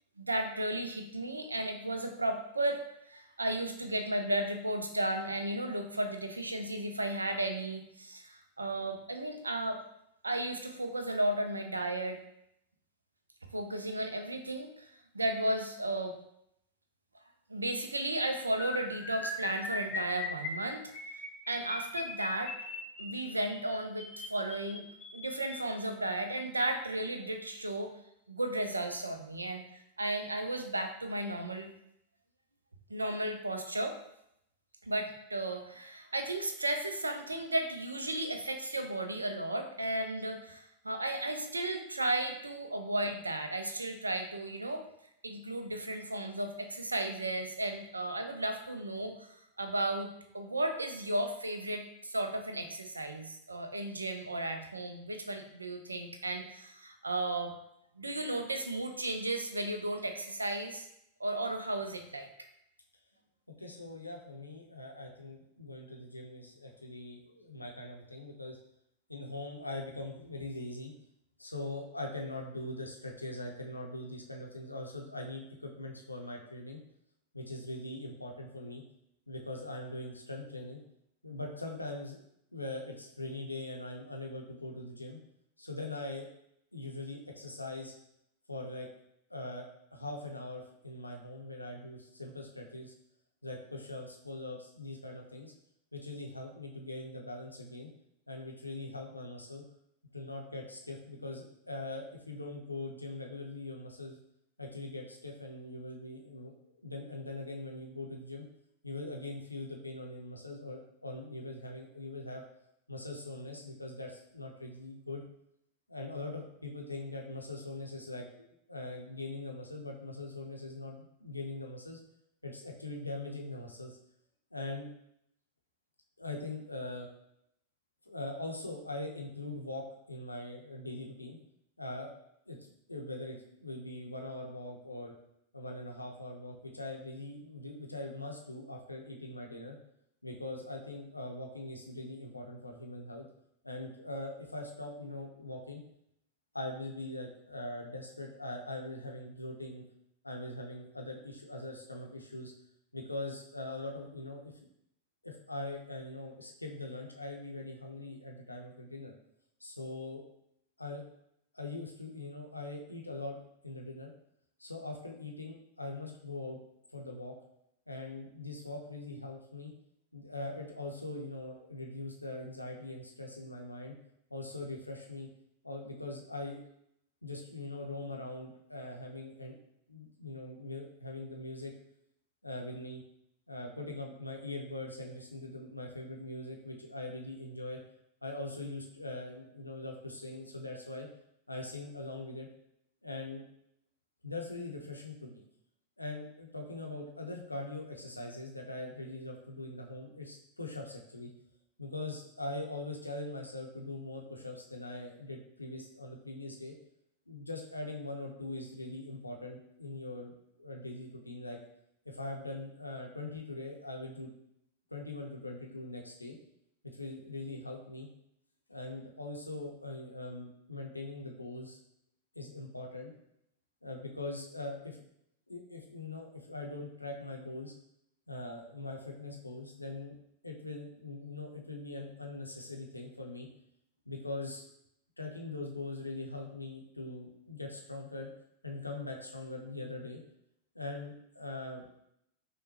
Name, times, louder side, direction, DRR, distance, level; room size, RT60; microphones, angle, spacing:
voice 1, 0.2-9.8 10.2-12.2 13.5-14.9 15.1-16.2 17.5-20.8 21.1-22.6 23.0-24.8 25.1-27.9 28.3-31.7 32.9-34.0 34.8-44.9 45.2-57.5 58.0-60.9 61.2-62.3, right 1 dB, 80° right, 6 dB, 0.4 m, -34 dB
sound 1, 18.6-25.8 26.5-26.8 27.0-27.3 27.5-27.8, left 3 dB, 30° left, 0.8 m, -40 dB
voice 2, 63.6-68.6 69.1-70.9 71.4-76.8 77.3-78.8 79.3-80.8 81.2-82.2 82.5-85.2 85.6-86.3 86.7-87.9 88.5-88.9 89.3-89.7 89.9-92.9 93.4-95.5 95.9-97.9 98.3-99.6 100.1-104.2 104.6-106.5 106.8-108.5 108.8-112.4 112.9-115.2 115.9-118.2 118.7-122.0 122.4-124.0 124.5-124.9 126.2-127.1 128.1-131.4 131.8-132.1 132.5-135.1 135.5-139.8 140.2-143.3 143.6-145.8 146.5-149.8 150.2-152.5 152.9-154.5 155.2-159.1 159.6-160.2 160.8-161.0 161.5-163.4 163.6-164.1 164.6-166.6 166.9-167.3 167.9-169.7 170.1-173.9 174.3-175.3 175.6-176.6 177.2-179.5 179.9-181.7 182.4-183.0 183.5-187.8 188.2-191.1 191.5-192.5 193.0-193.4 194.2-195.4 196.0-201.3 201.8-206.7 207.3-211.6 212.1-214.3 214.9-216.4 216.9-218.1 218.7-221.8 222.3-223.1 223.8-225.0 225.5-227.7 228.3-230.1 230.4-233.5 234.1-234.6 235.2-238.3 238.6-240.2 240.7-241.9, left 2 dB, 85° left, 1 dB, 0.6 m, -41 dB
5.2 x 2.1 x 2.8 m, 0.75 s
figure-of-eight pair, 90°, 0 cm